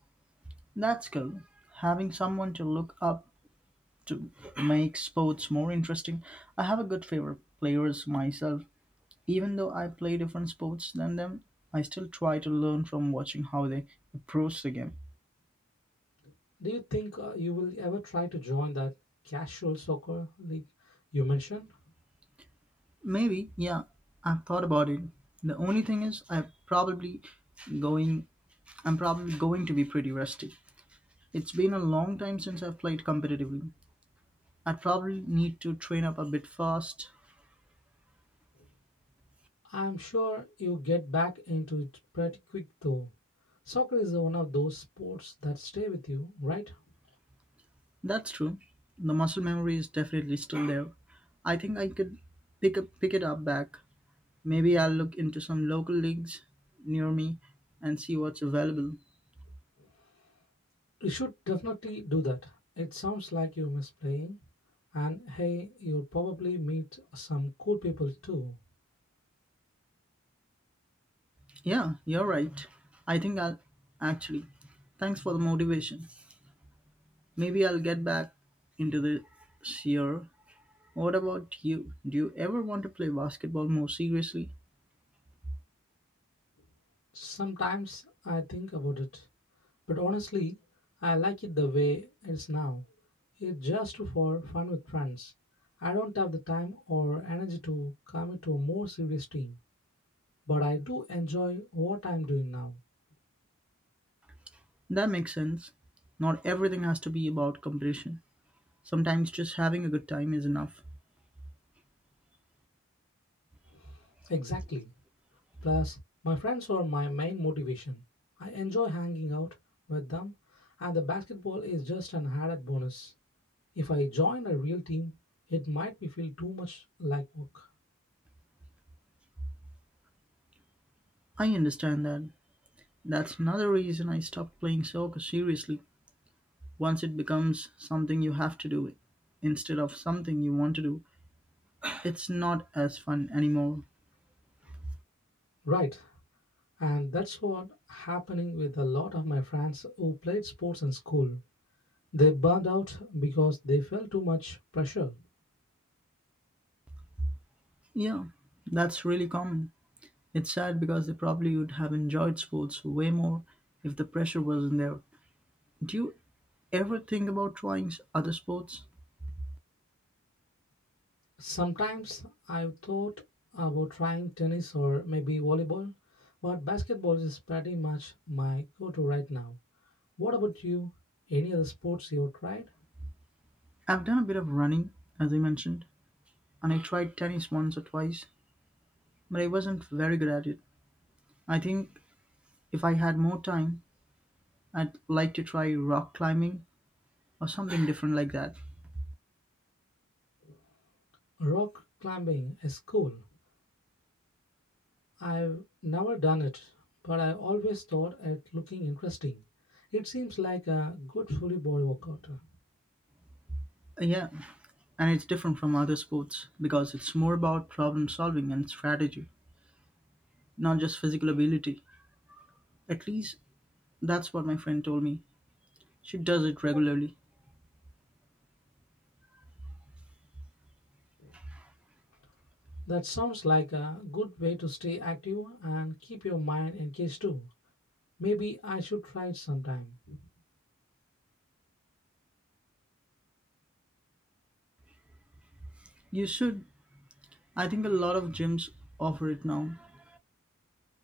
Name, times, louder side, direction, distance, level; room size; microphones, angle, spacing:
voice 1, 0.8-1.4 1.7-3.2 4.1-7.4 7.6-8.6 9.3-11.4 11.7-13.8 14.3-14.9 23.0-23.8 24.2-25.1 25.4-28.2 28.8-30.6 31.3-33.7 34.7-37.1 48.0-48.6 49.0-50.9 51.4-52.2 52.6-53.7 54.4-56.4 56.8-57.4 57.8-59.0 71.6-72.7 73.1-73.6 74.0-74.5 75.0-76.1 77.4-78.3 78.8-79.3 79.6-80.3 81.0-84.5 104.9-105.7 106.2-108.2 108.9-110.7 131.4-132.3 133.0-135.8 136.8-138.9 139.4-141.0 141.8-143.8 157.9-158.3 158.7-159.7 160.3-163.4 163.8-165.0 165.8-166.1 166.7-168.8 183.9-184.9 185.2-185.9 186.6-188.2 189.3-190.6 191.5-191.9 192.7-193.8 194.7-196.6 197.4-198.5 214.0-214.5 215.0-219.2 220.6-221.8 222.9-223.3 224.0-225.2 226.0-227.1 231.5-231.7 246.1-246.6 247.6-248.7 249.0-250.2, equal, 5° right, 0.3 m, -30 dB
voice 2, 16.6-18.9 19.2-20.6 21.1-21.7 39.7-41.9 42.1-43.1 43.7-46.7 61.0-62.5 62.8-64.4 64.9-68.6 87.1-89.2 89.9-90.6 91.0-92.8 93.4-95.3 95.8-99.6 100.5-102.8 114.3-114.9 115.6-116.0 116.2-118.0 118.4-119.5 119.9-120.3 120.8-123.1 123.8-125.1 125.5-127.7 145.6-146.1 146.8-151.4 152.1-155.2 171.4-173.1 173.5-175.9 176.4-179.6 180.2-180.9 181.3-182.6 200.5-200.6 201.4-201.7 202.0-203.2 205.2-206.7 207.0-209.4 209.9-212.4 232.9-237.5 238.2-240.2, left 2 dB, 80° left, 1.0 m, -31 dB
2.7 x 2.2 x 2.4 m
head